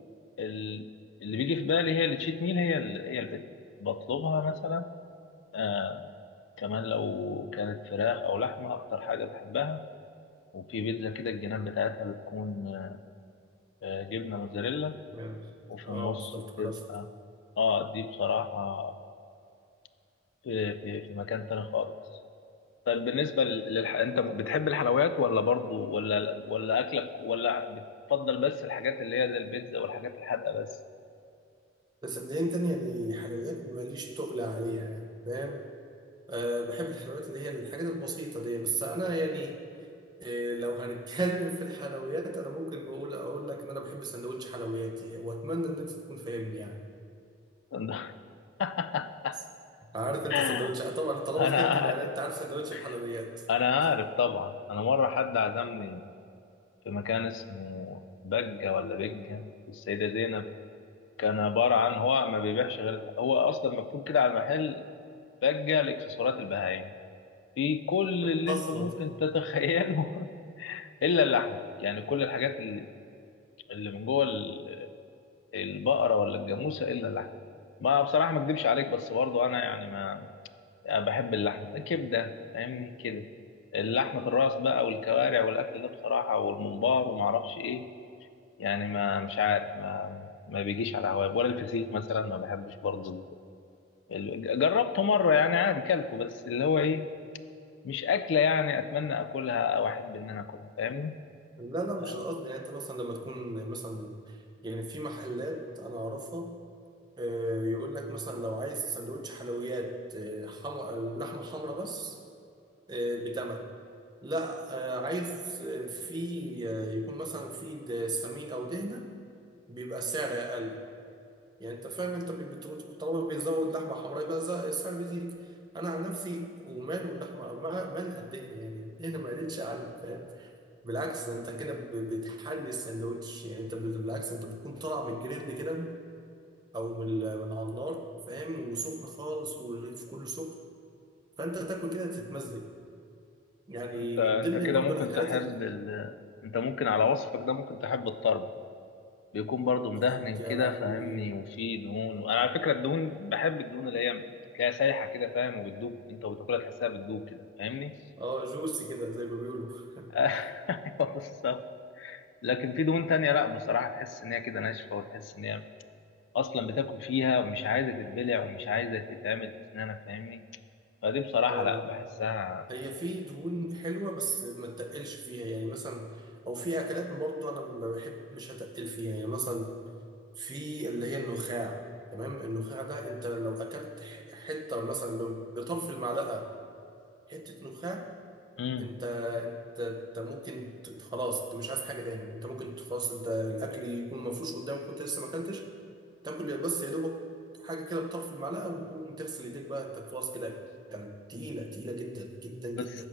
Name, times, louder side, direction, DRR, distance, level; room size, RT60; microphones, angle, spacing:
voice 1, 0.4-0.9 1.2-3.4 3.8-4.9 5.5-6.0 6.6-9.8 10.5-13.0 13.8-15.0 15.7-16.3 16.6-17.1 17.6-19.0 20.4-22.0 22.9-27.8 28.1-30.7 47.7-48.1 48.6-49.4 50.3-50.7 51.4-52.1 52.7-52.8 53.5-56.0 56.9-59.4 59.7-60.5 61.2-64.9 65.4-66.9 67.6-70.3 70.6-72.9 73.7-74.9 75.5-77.3 77.8-80.3 80.8-83.2 83.7-87.9 88.6-93.2 94.1-97.0 97.8-101.1 143.9-146.1 146.4-148.5 149.3-154.3 154.5-158.0 160.1-161.6 162.0-165.6 166.3-170.4 171.0-172.7 188.6-188.9 202.7-203.1, left 6 dB, 85° left, 13 dB, 0.3 m, -29 dB
voice 2, 15.1-15.5 15.8-16.8 32.0-35.6 36.3-39.6 40.2-46.8 49.9-53.3 68.2-68.9 101.6-104.4 104.6-106.6 107.2-112.2 112.9-113.7 114.2-119.1 119.7-120.8 121.6-125.4 125.7-130.5 130.8-136.0 136.7-140.6 141.4-142.7 143.7-145.5 149.9-151.4 158.2-160.1 171.5-171.9 172.7-179.7 180.4-181.8 182.1-186.5 187.3-188.1 188.8-195.7 196.2-197.2 197.6-200.6 200.9-203.1, right 1 dB, 20° right, 3 dB, 0.6 m, -35 dB
7.8 x 4.7 x 6.2 m, 2.5 s
head